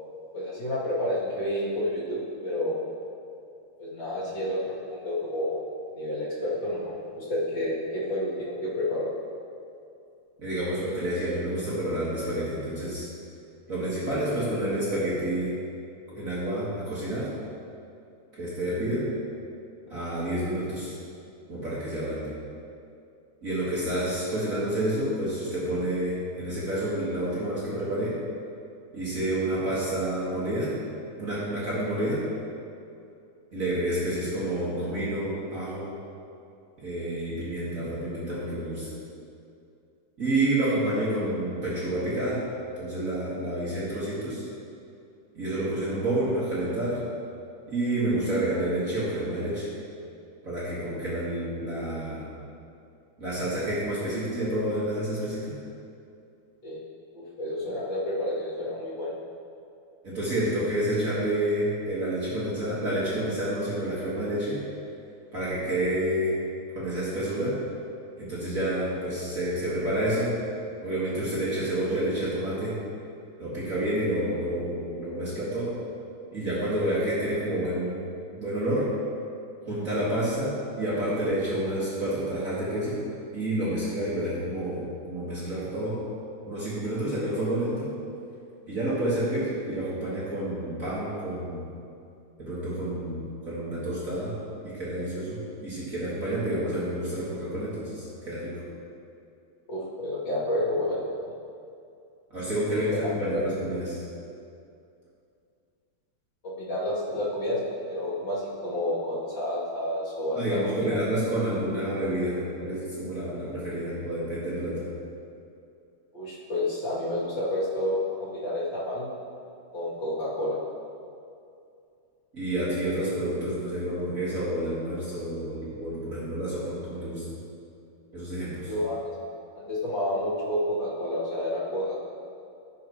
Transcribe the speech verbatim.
Pues así una preparación que vi por YouTube, pero pues nada así del otro mundo como nivel experto, no. ¿Usted qué, qué fue el último que preparó? Y digamos lo que le decía, a mí me gusta preparar el espagueti. Entonces, lo principal es pues poner el espagueti en agua a cocinar, que esté hervido, a diez minutos, como para que se ablande. Y en lo que estás cocinándose eso, pues usted pone, en ese caso, la última vez que preparé, hice una pasta molida, una, una carne molida, y le agregué especies como comino, ajo, eh, y pimienta, la pimienta porque me gusta. Y lo acompañé con pechuga picada, entonces la, la hice en trocitos, y eso lo puse en un bowl a calentar, y me gusta agregarle leche o crema de leche, para que como que la, la, la salsa quede como espesita, ¿sí he probado la salsa espesita? Sí, uf, eso suena, esa preparación suena muy buena. Entonces sí, el toque es echarle eh, la leche condensada, la leche condensada no, sino la crema de leche, para que quede con esa espesura. Entonces ya pues se, se prepara eso. Obviamente usted le echa cebolla, le echa tomate, lo pica bien y lo, lo, lo mezcla todo. Y ya cuando vea que tiene como buen, buen olor, junta la pasta y aparte le echa unas cuatro tajas de queso y lo mezcla y lo deja como, como mezclar todo. Unos cinco minutos aquí al fuego lento. Y ya lo puede servir y lo acompaña con pan, con, de pronto con, con una tostada y queda delicioso. Y si quiere acompañar, digamos, a mí me gusta la Coca-Cola, entonces queda rico. Uf, eso queda re bueno, sí. ¿A usted con qué le gusta Suena, acompañar las comidas? combinar las, las comidas, pero como así, como con salsas o No, algo digamos, así. combinarlas con alguna bebida. ¿Cuál es como la, la preferida? O depende del plato. Ush, pues a mí me gusta el resto combinar el tamal con Coca-Cola. Y así otros productos, no sé, la hamburguesa o el almuerzo, o, o, por ejemplo la sopa, ¿cómo le gusta? Esos ejemplos. Yo antes, antes tomaba mucho Coca-Cola, o sea, era Coca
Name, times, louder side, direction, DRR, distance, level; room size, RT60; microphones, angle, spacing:
voice 1, 0.3-2.8 3.8-5.6 5.9-9.1 56.6-56.8 57.1-59.1 99.7-101.1 102.7-103.5 106.4-107.6 107.9-111.0 116.1-119.1 119.7-120.6 128.7-129.1 129.5-132.0, left 1 dB, 55° left, -9 dB, 3.3 m, -30 dB
voice 2, 10.4-13.1 13.7-15.5 16.1-17.3 18.4-19.1 19.9-21.0 21.5-22.3 23.4-28.2 28.9-30.7 31.2-32.2 33.5-35.9 36.8-38.9 40.2-42.4 42.8-44.5 45.3-47.0 47.7-49.7 50.4-52.3 53.2-55.6 60.0-64.6 65.3-66.4 66.8-67.6 68.2-70.3 70.8-72.8 73.4-75.8 76.3-78.9 79.7-83.0 83.3-86.0 86.5-87.9 88.7-91.7 92.4-94.3 94.6-98.6 102.3-104.0 110.3-114.8 122.3-127.2 128.1-128.7, right 1 dB, 40° right, -9 dB, 2.1 m, -29 dB
16.0 x 5.8 x 3.1 m, 2.5 s
omnidirectional pair, 2.4 m